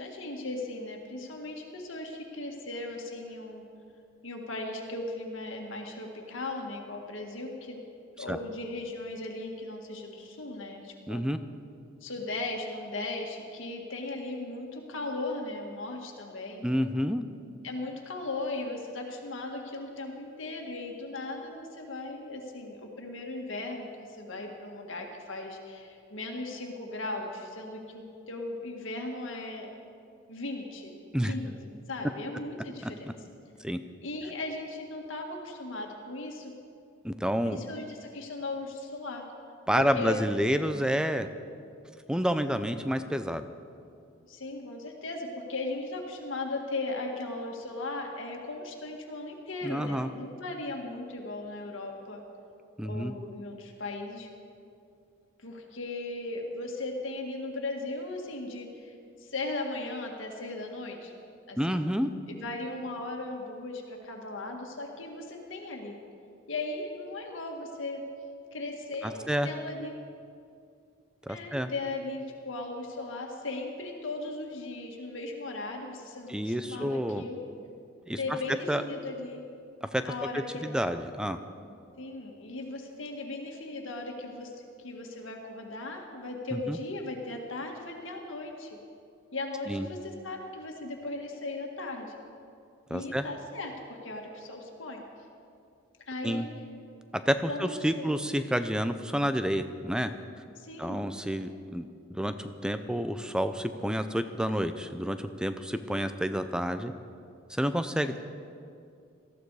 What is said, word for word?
A gente, assim, né, principalmente pessoas que cresceram, assim, em um em um país que o clima é mais tropical, né, igual o Brasil, que ou Certo. de regiões ali que não seja do sul, né, tipo Uhum. sudeste, nordeste, que tem ali muito calor, né, o norte também. Uhum. É muito calor e você tá acostumado àquilo o tempo inteiro e aí do nada você vai assim, o primeiro inverno que você vai pra um lugar que faz menos cinco graus, sendo que o teu inverno é vinte, quinze, sabe, é muita diferença. Sim. E a gente não estava acostumado com isso, Então principalmente essa questão da luz solar. para Eu brasileiros é fundamentalmente mais pesado. Sim, com certeza, porque a gente tá acostumado a ter aquela luz solar, eh, constante o ano inteiro, né, Aham. não varia muito igual na Europa Uhum. ou em outros países. Porque você tem ali no Brasil, assim, de seis da manhã até seis da noite, assim, Uhum. e varia uma hora ou duas pra cada lado, só que você tem ali. E aí não é igual você Tá crescer tendo certo. ali Tá é, ter certo. ali, tipo, a luz solar sempre, todos os dias, no mesmo horário, você sendo E acostumado isso àquilo, isso ter bem afeta definido ali afeta a a sua hora que criatividade. Hã. Sim, e você tem ali bem definido a hora que você que você vai acordar, vai ter o Uhum. dia, vai ter a tarde, vai ter a noite. E à noite Sim. você sabe que vai ser depois das seis da tarde. Tá E tá certo. certo, porque é a hora que o sol se põe. Sim. Aí, Até para o seu quando você ciclo circadiano funcionar direito, né. Sim. Então se durante o tempo o sol se põe às oito da noite, durante o tempo se põe às seis da tarde, você não consegue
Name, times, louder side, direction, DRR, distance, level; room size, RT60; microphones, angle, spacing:
voice 1, 0.0-3.7 4.2-7.8 8.1-11.2 12.0-16.7 17.6-23.9 24.1-29.7 30.3-31.0 31.2-33.1 34.0-36.5 37.5-39.2 39.7-40.2 44.3-52.2 52.8-54.3 55.4-58.9 59.2-61.1 61.5-61.9 62.3-66.0 66.5-68.0 68.5-70.0 71.3-77.4 78.2-79.4 80.1-80.7 82.0-84.5 84.8-88.7 89.3-92.1 92.9-95.0 96.1-96.5 97.5-98.1 100.6-101.2 108.0-108.2, left 2 dB, 65° left, 1 dB, 1.9 m, -37 dB
voice 2, 11.1-11.4 16.6-17.2 31.1-31.3 32.8-32.9 33.6-33.8 37.0-37.6 39.7-41.3 42.1-43.5 49.6-50.1 52.8-53.1 61.6-62.1 69.0-69.5 71.2-71.7 76.3-77.2 78.1-78.2 78.7-78.8 79.9-81.4 86.5-86.8 89.7-89.9 92.9-93.2 96.2-96.5 97.1-100.1 100.8-106.9 107.5-108.2, equal, 5° right, 9 dB, 0.6 m, -29 dB
19.0 x 14.5 x 4.8 m, 2.5 s
head